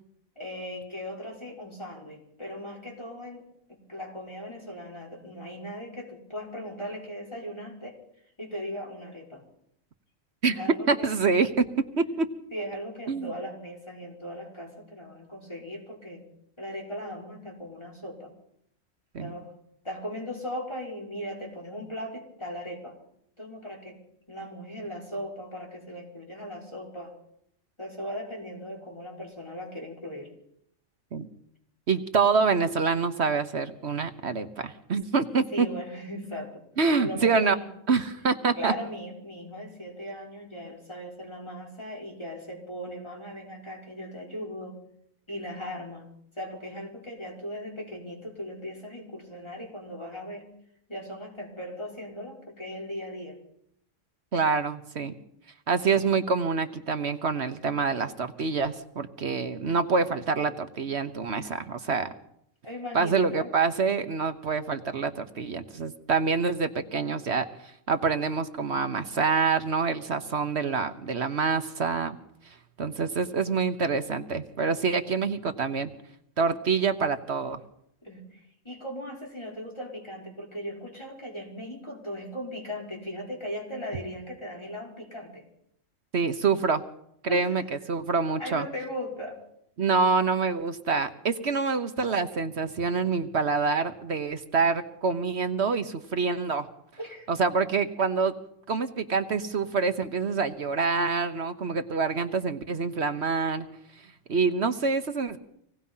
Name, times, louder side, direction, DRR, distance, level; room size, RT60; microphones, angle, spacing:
voice 1, 0.4-8.0 8.4-9.4 10.4-11.2 12.5-16.2 16.6-18.3 19.2-19.5 19.8-23.0 23.4-24.0 24.3-27.1 27.8-30.3 35.5-36.6 37.0-37.7 38.6-44.8 45.3-50.4 50.9-53.4 62.6-63.5 78.0-85.4 87.3-87.6 88.4-89.4 97.0-97.3, equal, 20° left, -2 dB, 5.7 m, -38 dB
voice 2, 10.9-11.6 12.0-12.3 13.1-13.3 19.1-19.3 31.1-31.3 31.9-35.7 36.8-37.5 37.9-38.7 54.3-55.1 55.7-62.1 62.9-67.5 67.9-72.2 72.8-75.9 76.4-77.6 86.1-86.8 87.2-87.6 87.9-88.7 89.8-96.7 97.3-98.3 98.7-103.6 104.3-105.4, right 4 dB, 60° right, 10 dB, 1.4 m, -26 dB
25.5 x 19.0 x 5.7 m, 0.74 s
omnidirectional pair, 1.3 m